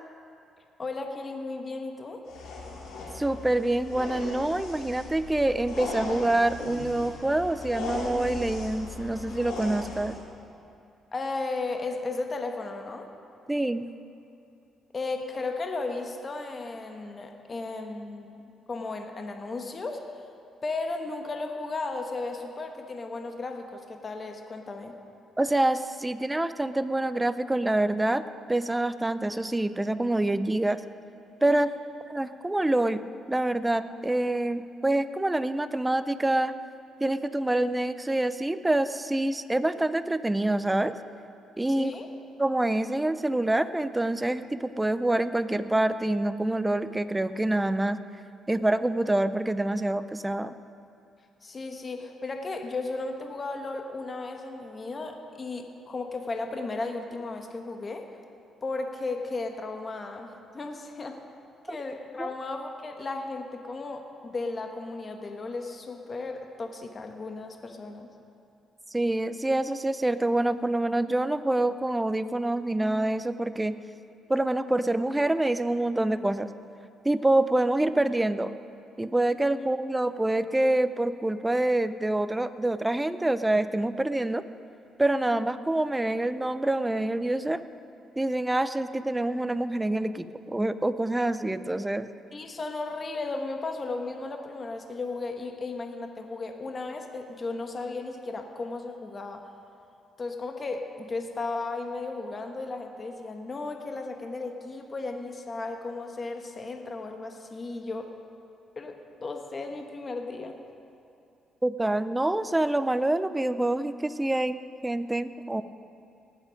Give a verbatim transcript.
Hola Kelly, muy bien, ¿y tú? Súper bien, Juana. No, imagínate que empecé a jugar un nuevo juego, se llama Mobile Legends. No sé si lo conozcas. Eh, es, es de teléfono, ¿no? Sí. Eh, creo que lo he visto en, en- como en, en anuncios, pero nunca lo he jugado. Se ve súper que tiene buenos gráficos. ¿Qué tal es? Cuéntame. O sea, sí tiene bastante buenos gráficos, la verdad. Pesa bastante, eso sí, pesa como diez gigas. Pero bueno, es como LOL, la verdad. Eh, pues es como la misma temática, tienes que tumbar el nexo y así, pero sí es bastante entretenido, ¿sabes? Y ¿Sí? como es en el celular, entonces tipo puedes jugar en cualquier parte y no como LOL, que creo que nada más es para computador porque es demasiado pesado. Sí, sí. Mira que yo solamente he jugado LOL una vez en mi vida y como que fue la primera y última vez que jugué porque quedé traumada. O sea, quedé traumada porque la gente como de la comunidad de LOL es súper tóxica, algunas personas. Sí, sí, eso sí es cierto. Bueno, por lo menos yo no juego con audífonos ni nada de eso porque, por lo menos por ser mujer, me dicen un montón de cosas. Tipo, podemos ir perdiendo y puede que el jungla o puede que por culpa de, de otro, de otra gente, o sea, estemos perdiendo, pero nada más como me ven el nombre o me ven el user, dicen, ah, es que tenemos una mujer en el equipo o, o cosas así. Entonces, Sí, son horribles. A mí me pasó lo mismo la primera vez que yo jugué. Y, e imagínate, jugué una vez, eh, yo no sabía ni siquiera cómo se jugaba. Entonces, como que yo estaba ahí medio jugando y la gente decía, no, que la saquen del equipo, ya ni sabe cómo ser centro o algo así. Y yo, pero no sé, es mi primer día. total, no, o sea, lo malo de los videojuegos es que sí hay gente.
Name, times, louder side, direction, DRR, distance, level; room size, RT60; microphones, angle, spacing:
voice 1, 0.8-2.2 11.1-13.1 14.9-18.4 18.7-20.0 20.6-24.9 31.5-31.7 41.8-42.1 51.4-58.1 58.6-61.2 61.6-68.1 79.6-79.7 85.3-85.5 92.3-99.4 100.2-108.1 108.8-110.6, left 3 dB, 35° left, 4 dB, 1.1 m, -35 dB
sound 1, 2.3-10.2, left 3 dB, 85° left, 2.4 m, -38 dB
voice 2, 3.1-10.2 13.5-13.9 25.4-28.2 28.5-30.8 31.4-31.7 32.1-33.0 33.3-36.5 37.0-40.9 41.6-41.9 42.4-48.0 48.5-50.5 61.7-61.8 62.2-62.3 68.9-73.8 74.3-76.5 77.0-78.5 79.0-84.4 85.0-87.6 88.2-92.1 111.6-114.6 114.8-115.6, right 1 dB, 10° right, 12 dB, 0.5 m, -26 dB
19.0 x 7.5 x 5.1 m, 2.8 s
cardioid pair, 90°, 0 cm